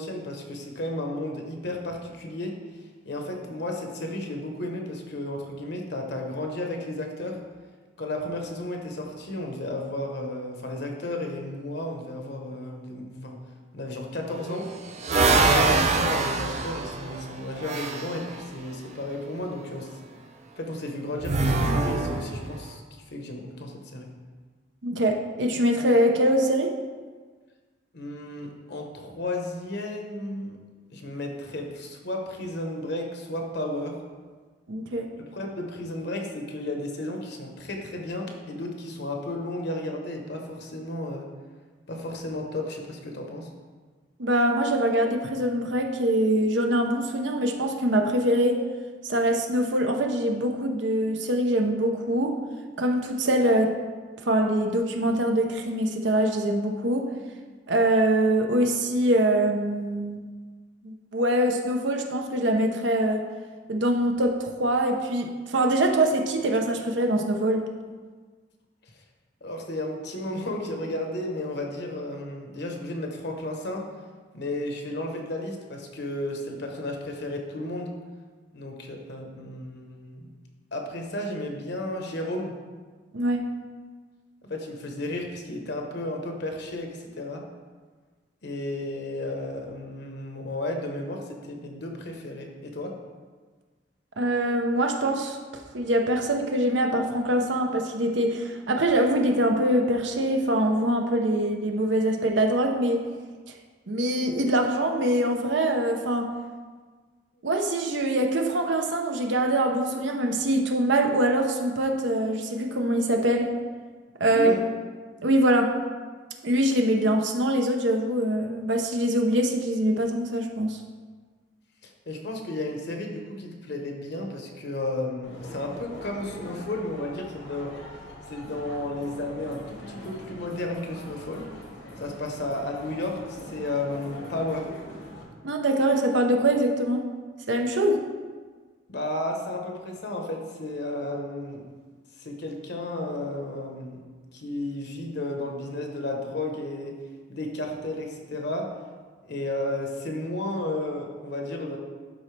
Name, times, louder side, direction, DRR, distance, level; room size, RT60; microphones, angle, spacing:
voice 1, 0.0-2.6 3.0-7.4 8.0-13.4 13.7-14.7 15.1-20.0 20.6-24.1 27.9-30.6 30.9-34.0 35.2-41.3 41.9-43.5 69.4-73.9 74.3-78.0 78.5-80.3 80.7-82.6 84.4-87.5 88.4-93.0 114.2-114.6 121.8-127.8 128.3-131.5 132.0-134.7 138.9-141.7 142.2-144.0 144.3-147.0 147.3-148.8 149.2-151.8, left 1 dB, 65° left, 2 dB, 1.0 m, -33 dB
sound 1, 14.3-18.2 21.2-22.7, right 3 dB, 40° right, 0.5 m, -24 dB
voice 2, 24.8-26.7 34.7-35.1 44.2-48.6 49.0-52.4 52.8-53.7 54.2-57.1 57.7-60.2 60.8-63.2 63.7-67.7 83.1-83.5 94.2-95.4 95.7-103.0 103.9-106.3 107.4-113.5 114.2-114.6 115.2-115.7 116.4-120.8 135.4-137.1 137.5-138.0, right 1 dB, 75° right, 3 dB, 0.8 m, -24 dB
sound 2, 125.2-135.2, left 1 dB, 85° left, 1.7 m, -42 dB
11.5 x 4.2 x 3.3 m, 1.4 s
head